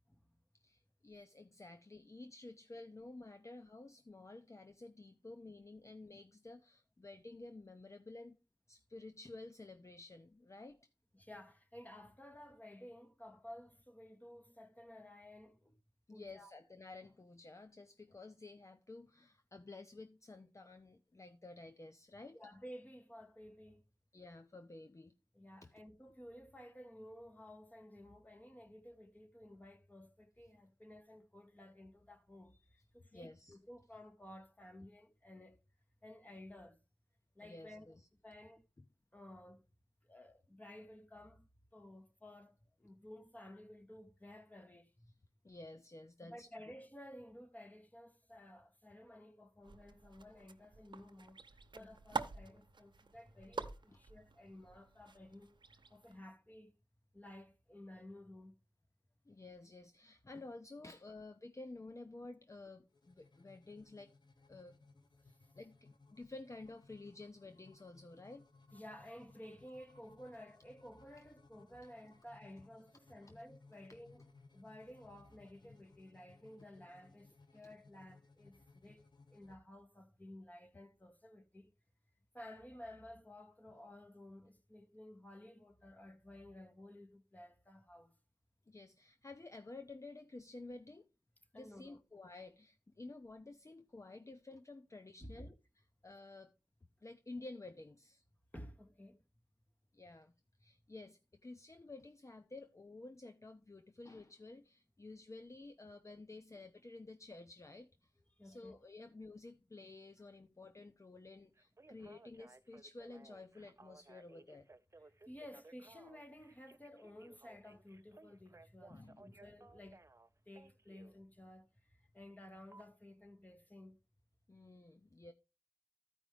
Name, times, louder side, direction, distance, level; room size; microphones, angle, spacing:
voice 1, 0.5-8.4 8.7-10.9 16.1-22.4 24.1-25.1 25.6-25.7 33.1-33.6 37.4-38.1 38.8-38.9 45.4-46.5 53.9-54.0 59.3-64.1 64.5-64.8 65.3-68.4 88.7-91.1 91.5-95.5 96.0-96.5 97.0-98.2 99.9-100.3 100.6-108.1 108.4-114.7 118.9-119.2 124.5-125.3, left 2 dB, 40° left, 0.6 m, -52 dB
voice 2, 11.1-15.7 16.1-16.5 22.3-23.8 25.3-35.6 36.0-36.8 37.4-37.9 38.2-38.6 39.1-39.6 40.1-45.1 46.2-51.4 51.7-55.5 55.9-56.7 57.1-58.5 68.7-79.0 79.3-81.7 82.3-88.1 91.5-92.0 95.2-95.5 98.5-99.2 108.4-108.8 115.3-120.0 120.5-121.6 122.1-124.0, left 1 dB, 20° left, 1.4 m, -54 dB
sound 1, 49.6-56.2, right 4 dB, 80° right, 0.7 m, -47 dB
sound 2, 62.9-79.6, left 3 dB, 70° left, 1.3 m, -64 dB
Telephone, 111.6-121.1 122.7-122.8, right 3 dB, 35° right, 0.6 m, -60 dB
14.0 x 5.1 x 3.3 m
wide cardioid pair, 50°, 8 cm